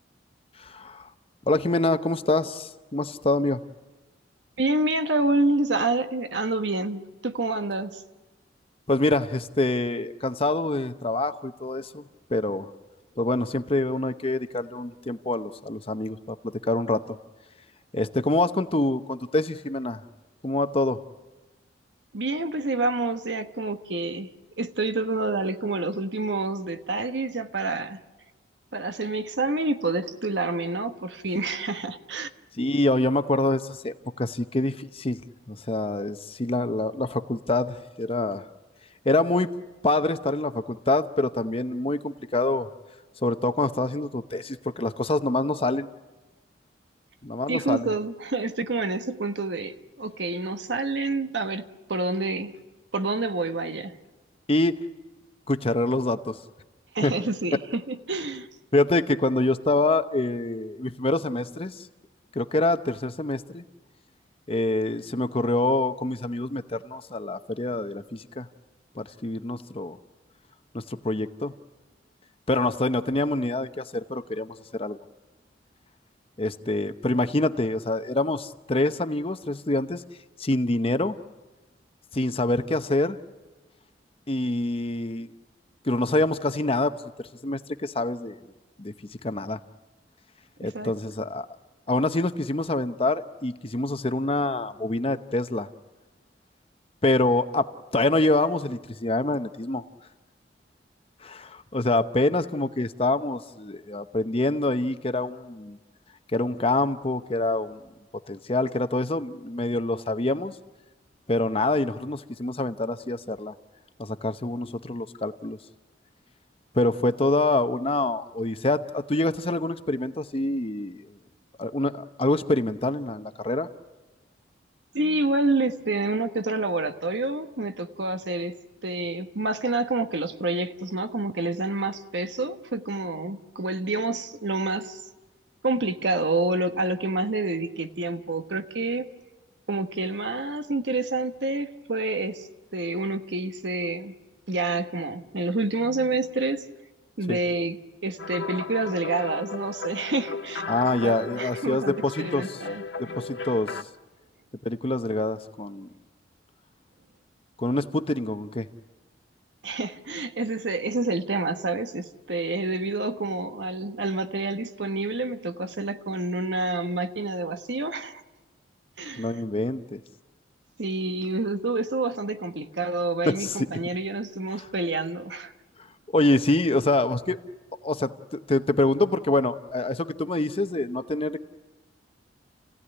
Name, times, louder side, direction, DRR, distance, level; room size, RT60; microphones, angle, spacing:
voice 1, 0.6-1.1 1.5-3.6 8.9-12.0 12.3-12.7 13.2-17.2 17.9-20.0 20.4-21.0 32.6-38.4 39.0-39.5 39.8-42.7 43.2-45.9 47.2-47.9 54.5-54.8 55.5-56.4 57.0-57.1 58.7-61.9 62.3-63.6 64.5-68.5 69.0-70.0 70.7-71.5 72.5-75.0 76.4-80.0 80.4-81.2 82.1-83.2 84.3-85.3 85.8-87.0 87.4-88.4 88.8-88.9 89.2-89.6 90.6-91.5 91.9-95.7 97.0-97.7 97.9-99.8 101.2-105.8 106.3-107.8 108.3-110.5 111.3-113.5 114.0-115.6 116.7-121.0 121.6-123.7 147.3-147.4 150.7-152.6 153.0-153.8 154.6-155.9 157.6-158.7 169.2-170.0 173.3-173.7 176.1-177.4 177.8-181.5, left 2 dB, 30° left, 10 dB, 0.8 m, -26 dB
voice 2, 4.6-8.0 22.1-28.0 28.7-32.3 47.5-52.5 52.9-54.0 56.9-58.5 90.6-90.9 124.9-128.5 128.8-135.0 135.6-139.1 139.7-144.1 144.5-146.6 147.2-147.8 148.0-150.6 151.0-152.8 159.6-168.2 169.0-169.3 170.8-175.5, right 2 dB, 75° right, 8 dB, 1.2 m, -28 dB
sound 1, 148.2-153.8, left 4 dB, 75° left, 0.9 m, -35 dB
29.5 x 16.5 x 9.8 m, 1.2 s
head